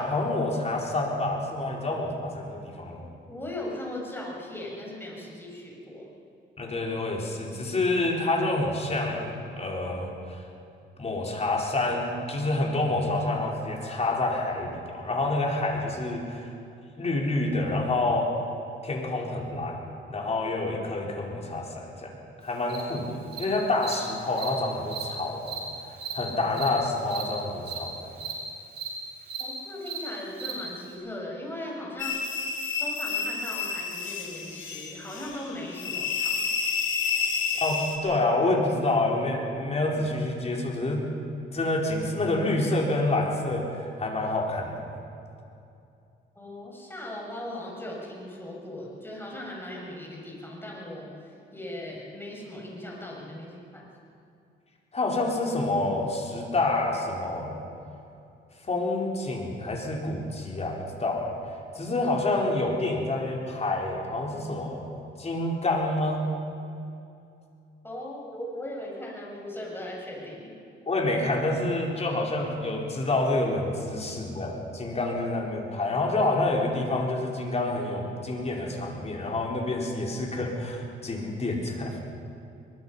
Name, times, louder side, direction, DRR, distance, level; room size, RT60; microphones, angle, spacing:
voice 1, 0.0-3.1 6.6-10.4 11.0-16.4 17.0-18.3 18.8-22.1 22.4-25.6 26.1-28.1 37.6-41.0 41.5-44.9 54.9-57.6 58.7-61.3 61.7-64.9 65.2-66.2 70.9-81.9, left 2 dB, 30° left, -1 dB, 4.5 m, -28 dB
voice 2, 3.3-6.1 29.4-32.3 32.8-36.4 46.4-53.9 67.8-70.5, left 1 dB, 10° left, -3 dB, 7.1 m, -38 dB
Cricket, 22.7-22.8 23.3-23.4 23.8-23.9 24.4-24.5 24.9-25.0 25.5-25.6 26.0-26.1 26.6-26.7 27.1-27.2 27.7-27.8 28.2-28.3 28.8-28.9 29.3-29.4 29.9-30.0 30.4-30.5, right 8 dB, 55° right, 6.3 m, -35 dB
Creaking Metal - Extremely High, 32.0-38.0, left 5 dB, 80° left, 2.7 m, -30 dB
22.5 x 21.5 x 5.7 m, 2.6 s
cardioid pair, 90°, 20 cm